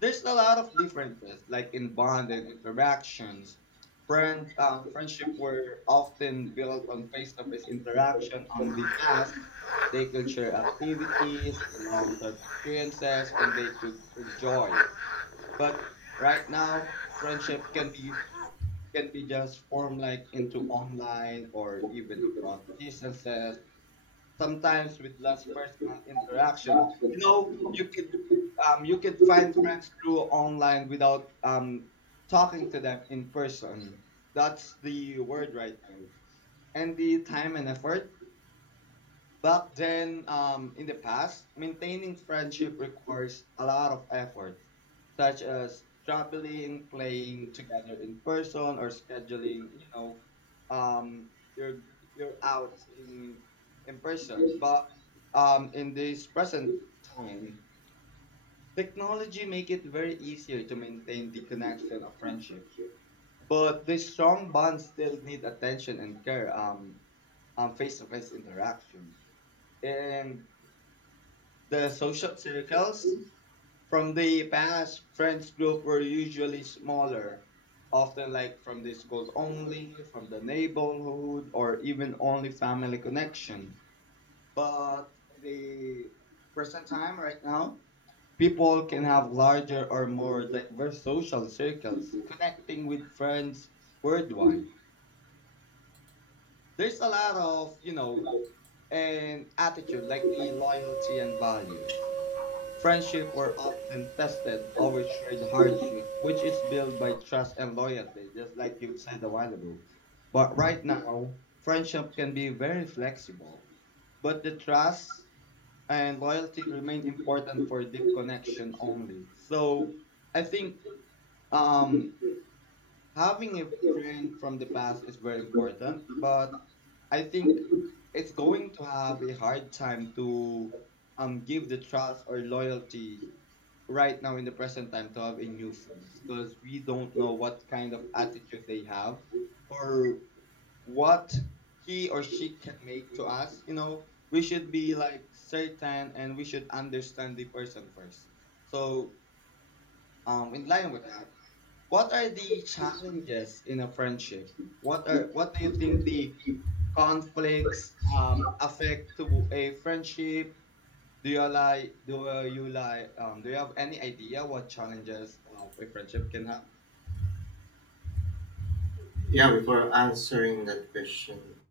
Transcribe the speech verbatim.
There's a lot of differences, like in bond and interactions. Friend, um, friendship were often built on face-to-face interaction on the past. They could share activities, um, shared experiences, and they could enjoy. But right now, friendship can be can be just formed like into online or even across distances, sometimes with less personal interaction. You know, you could um you could find friends through online without um talking to them in person. That's the word right there. And the time and effort. Back then, um, in the past, maintaining friendship requires a lot of effort, such as traveling, playing together in person, or scheduling, you know, um, your your outs in in person. But um, in this present time, technology make it very easier to maintain the connection of friendship. But the strong bonds still need attention and care. Um, um, face-to-face interaction. And the social circles from the past, friends group were usually smaller, often like from the schools only, from the neighborhood, or even only family connection. But the present time right now, people can have larger or more diverse social circles, connecting with friends worldwide. There's a lot of, you know, and attitude like the loyalty and values. Friendship were often tested over shared hardship, which is built by trust and loyalty, just like you said a while ago. But right now, friendship can be very flexible, but the trust and loyalty remain important for deep connection only. So I think um, having a friend from the past is very important, but I think it's going to have a hard time to um give the trust or loyalty right now in the present time to have a new friends because we don't know what kind of attitude they have or what he or she can make to us. You know, we should be like certain and we should understand the person first. So um in line with that, what are the challenges in a friendship? What are what do you think the conflicts um, affect to a friendship? Do you like do uh, you like um, do you have any idea what challenges of a friendship can have? Yeah, before answering that question,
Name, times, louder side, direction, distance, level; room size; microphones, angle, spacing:
voice 1, 0.0-3.5 4.1-9.3 9.9-12.3 12.6-14.8 15.6-15.7 16.2-16.9 17.2-18.1 18.9-23.5 24.4-26.8 27.1-27.4 27.7-28.1 28.6-29.8 30.0-31.8 32.3-34.0 34.3-36.1 36.7-38.0 39.4-44.5 45.2-45.8 46.1-50.1 50.7-51.2 51.6-51.8 52.2-52.7 53.0-53.4 53.8-54.8 55.3-56.7 57.2-57.5 58.8-62.6 63.5-66.9 67.6-69.1 69.8-70.4 71.7-73.0 73.9-77.4 77.9-83.7 84.6-85.0 85.4-86.1 86.6-87.7 88.4-92.0 92.3-93.7 94.0-94.5 96.8-98.3 98.9-101.9 102.8-105.7 106.2-109.8 110.3-111.3 111.6-113.6 114.2-115.2 115.9-119.8 120.3-120.7 121.5-122.0 123.2-123.7 124.0-126.5 127.1-127.5 128.2-130.7 131.2-133.2 133.9-139.2 139.7-140.2 140.9-141.4 141.9-144.0 144.3-145.2 145.5-148.1 148.7-149.1 150.3-151.3 151.9-154.4 154.8-156.3 156.9-157.8 158.1-160.5 161.2-166.6, left 3 dB, 40° left, 1.2 m, -30 dB
sound 1, 8.6-18.5, left 4 dB, 70° left, 1.3 m, -33 dB
voice 2, 22.2-22.5 25.8-25.9 26.1-26.3 26.7-27.1 27.6-27.7 29.6-29.7 54.4-54.5 61.8-61.9 62.8-62.9 73.0-73.1 91.9-92.2 94.4-94.5 98.1-98.4 100.2-100.5 104.7-104.8 105.6-105.7 117.0-117.1 118.0-118.1 118.4-118.5 118.8-118.9 122.2-122.3 123.8-123.9 125.5-125.7 126.1-126.2 127.4-127.5 128.4-128.5 137.1-137.2 138.2-138.3 139.3-139.4 142.3-142.4 143.1-143.2 152.8-152.9 155.1-155.2 155.6-156.2 156.8-156.9 158.3-158.5 159.3-159.4 167.2-167.3 168.6-168.8 169.3-171.5, equal, 85° right, 3.4 m, -26 dB
sound 2, 99.8-107.2, right 7 dB, 45° right, 1.7 m, -35 dB
7.3 x 5.2 x 4.1 m
head